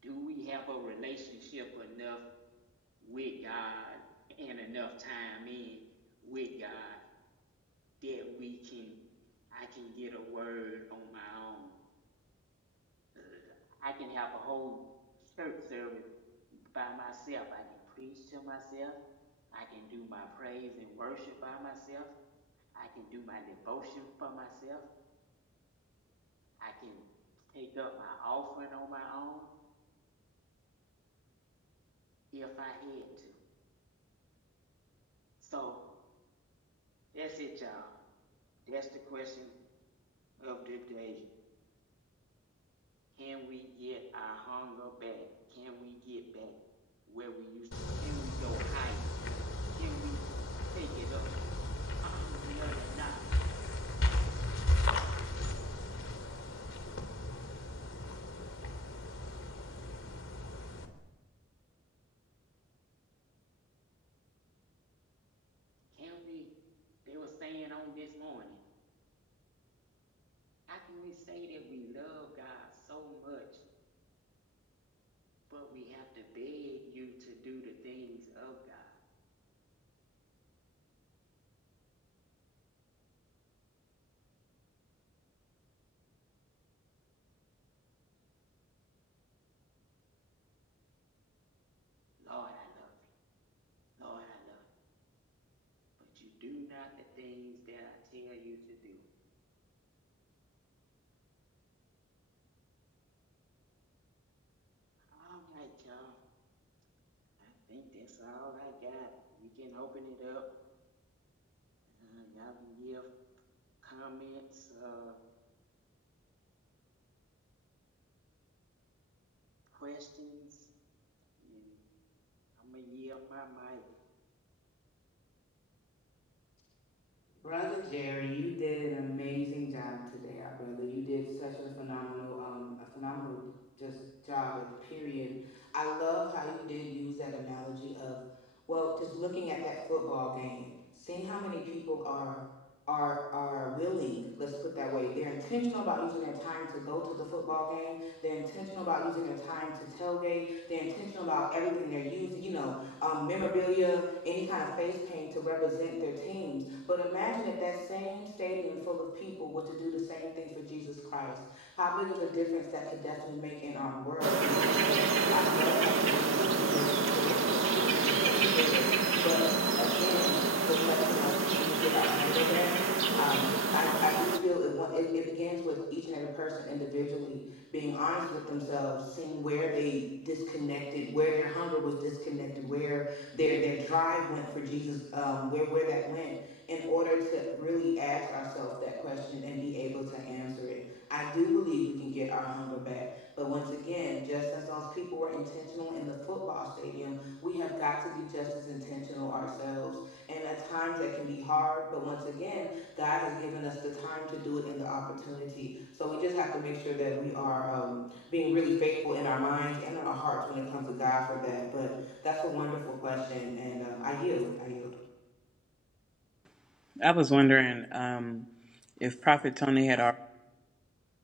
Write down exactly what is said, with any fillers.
Do we have a relationship enough with God and enough time in with God that we can, I can get a word on my own? I can have a whole church service by myself. I can preach to myself. I can do my praise and worship by myself. I can do my devotion for myself. I can take up my offering on my own if I had to. So that's it, y'all. That's the question of the day. Can we get our hunger back? Can we get back where we used to? Can we go higher? Can we take it up another notch? Can we, they were saying on this morning, how can we say that we love God so much, but we have to beg you to do the things of God? Lord, I love you. Lord, I love you. But you do not the things that I tell you to do. I think that's all I got. We can open it up. Uh, y'all can give comments. Uh, questions. And I'm going to yield my mic. Brother Jerry, you did an amazing job today, our brother. You did such a phenomenal, um, a phenomenal just job, period. I love how you did use that analogy of, well, just looking at that football game, seeing how many people are are are willing, let's put it that way, they're intentional about using their time to go to the football game, they're intentional about using their time to tailgate, they're intentional about everything they're using, you know, um, memorabilia, any kind of face paint to represent their teams. But imagine if that same stadium full of people were to do the same thing for Jesus Christ. How big of a difference that could definitely make in our world. Um, I, I do feel it, it, it begins with each and every person individually being honest with themselves, seeing where they disconnected, where their hunger was disconnected, where their, their drive went for Jesus, um, where, where that went, in order to really ask ourselves that question and be able to answer it. I do believe we can get our hunger back. But once again, just as those people were intentional in the football stadium, we have got to be just as intentional ourselves. And at times that can be hard, but once again, God has given us the time to do it and the opportunity. So we just have to make sure that we are um, being really faithful in our minds and in our hearts when it comes to God for that. But that's a wonderful question, and um, I yield. I yield. I was wondering um, if Prophet Tony had already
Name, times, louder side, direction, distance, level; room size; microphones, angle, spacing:
voice 1, 0.0-2.3 3.0-4.0 4.3-5.8 6.2-7.0 8.0-9.1 9.5-11.8 13.1-14.8 15.4-16.1 16.5-19.0 19.5-22.1 22.7-24.9 26.6-27.0 27.5-29.5 32.3-33.4 35.5-35.8 37.1-38.0 38.7-39.5 40.4-41.2 43.2-46.6 47.1-49.2 49.7-50.2 50.7-51.3 52.0-53.4 65.9-66.5 67.1-68.6 70.7-73.6 75.5-79.0 92.2-92.9 94.0-94.6 96.0-99.0 105.1-106.2 107.4-110.5 111.9-113.1 113.8-115.2 119.7-120.5 121.4-121.8 122.6-123.9, right 2 dB, 65° right, 4.2 m, -45 dB
sound 1, 47.7-60.8, left 1 dB, 70° left, 3.7 m, -36 dB
voice 2, 127.4-133.4 133.8-138.2 138.7-142.4 142.9-214.9, left 2 dB, 35° left, 4.3 m, -34 dB
sound 2, 164.2-174.4, right 4 dB, 85° right, 2.4 m, -28 dB
voice 3, 217.0-218.5 219.0-220.1, equal, 5° right, 0.8 m, -26 dB
24.5 x 24.0 x 8.7 m
head